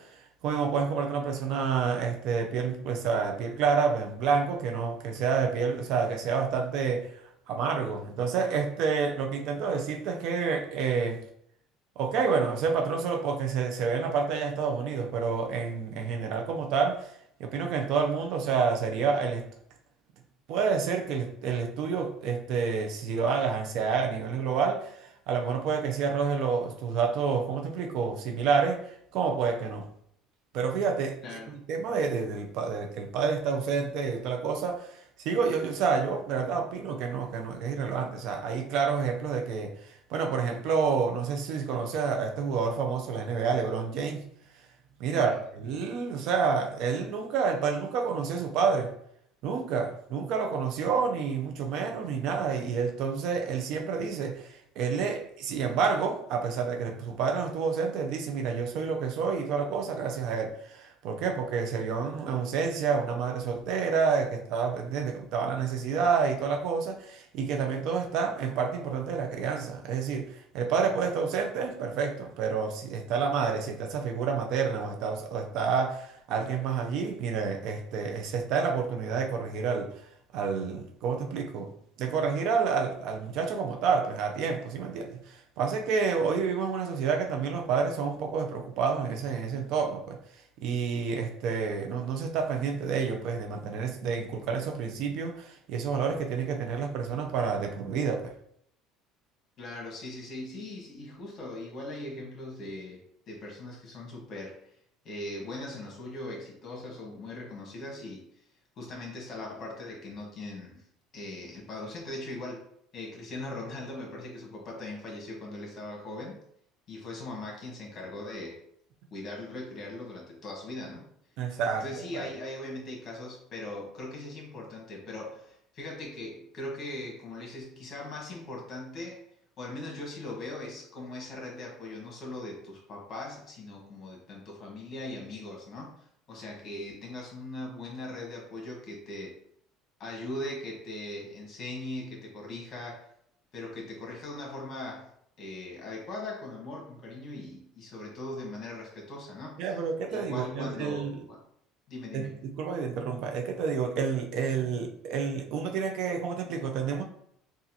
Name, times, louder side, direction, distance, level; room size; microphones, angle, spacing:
voice 1, 0.0-11.2 12.0-17.1 17.4-19.5 20.5-29.9 30.5-31.2 31.5-44.2 45.0-48.9 49.4-79.9 80.3-81.7 82.0-90.2 90.6-98.3 121.4-121.8 122.1-122.3 149.6-151.2 152.1-157.0, right 5 dB, 65° right, 0.5 m, -29 dB
voice 2, 31.2-31.5 45.1-45.4 99.6-104.8 105.0-108.3 108.8-110.8 111.1-112.6 112.9-116.4 116.9-118.6 119.1-121.1 121.8-129.2 129.6-135.9 136.3-139.4 140.0-143.0 143.5-145.1 145.4-149.8 150.1-151.4 151.9-152.5, left 2 dB, 45° left, 1.3 m, -40 dB
4.0 x 2.4 x 2.8 m
cardioid pair, 120°, 0 cm